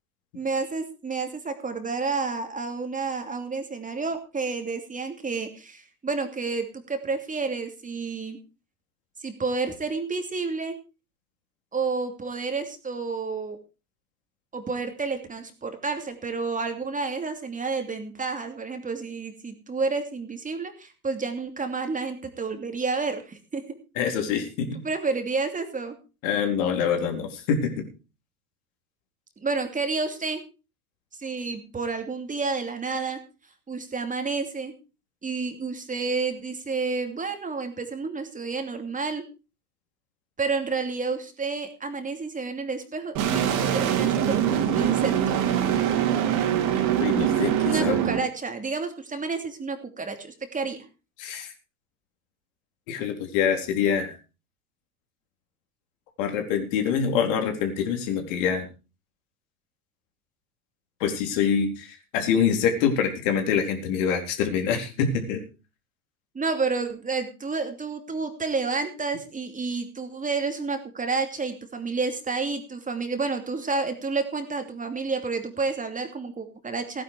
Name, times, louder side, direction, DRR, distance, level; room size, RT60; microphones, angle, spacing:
voice 1, 0.3-8.4 9.2-10.7 11.7-13.6 14.5-23.8 24.8-26.0 29.4-30.4 31.2-33.2 33.7-34.7 35.2-39.2 40.4-45.4 47.6-50.8 66.3-77.0, right 4 dB, 15° right, 6 dB, 2.9 m, -30 dB
voice 2, 24.0-24.8 26.2-27.8 47.0-48.0 51.2-51.5 52.9-54.2 56.2-58.7 61.0-65.4, left 7 dB, 55° left, 5 dB, 4.0 m, -25 dB
sound 1, 43.2-48.2, right 10 dB, 45° right, 3.8 m, -23 dB
16.5 x 10.0 x 4.8 m, 0.32 s
hypercardioid pair, 85°, 44 cm